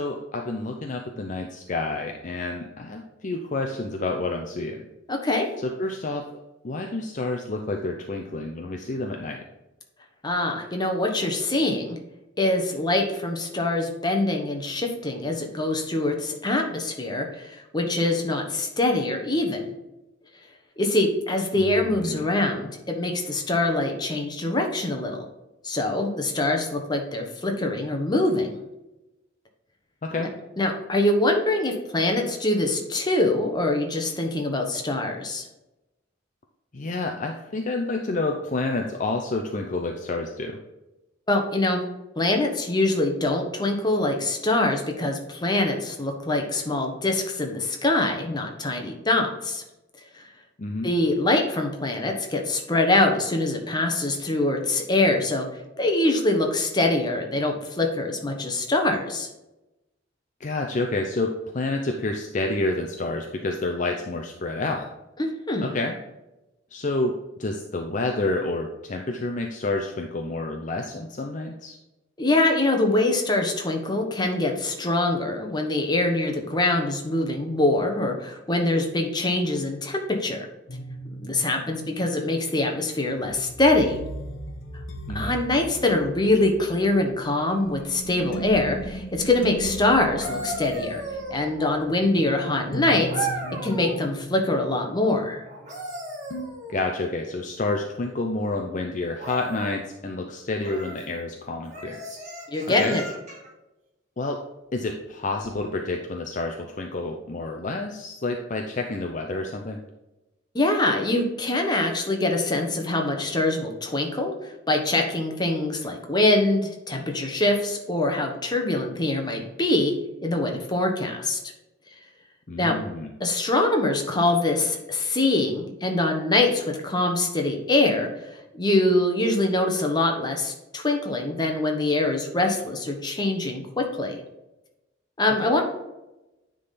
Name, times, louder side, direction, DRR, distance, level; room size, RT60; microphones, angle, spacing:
voice 1, 0.0-4.8 5.6-9.4 21.6-22.3 30.0-30.3 36.7-40.6 50.6-50.9 60.4-64.9 65.6-66.0 66.7-67.1 67.4-71.8 85.1-85.4 96.7-102.0 102.7-103.0 104.2-104.4 104.7-109.8 122.5-123.1, left 2 dB, 40° left, 3 dB, 0.6 m, -29 dB
voice 2, 5.1-5.5 10.2-12.0 12.4-19.7 20.8-25.2 25.6-28.6 30.2-30.3 30.6-35.4 41.3-41.8 42.2-49.6 50.1-50.2 50.8-55.5 55.8-59.3 65.2-65.7 72.2-80.5 81.1-84.0 85.1-91.0 91.3-93.3 93.6-95.4 102.5-103.0 110.5-119.9 120.2-121.4 122.6-122.7 123.2-134.2 135.2-135.6, left 2 dB, 20° left, 3 dB, 1.1 m, -24 dB
sound 1, 80.7-95.9 96.3-96.5, right 1 dB, 75° left, 1.0 m, -37 dB
sound 2, 89.9-91.9 93.1-94.1 95.5-97.1 99.2-99.8 100.6-101.0 101.7-103.5 105.4-105.6, right 2 dB, 40° right, 2.0 m, -35 dB
9.6 x 3.8 x 4.2 m, 0.97 s
head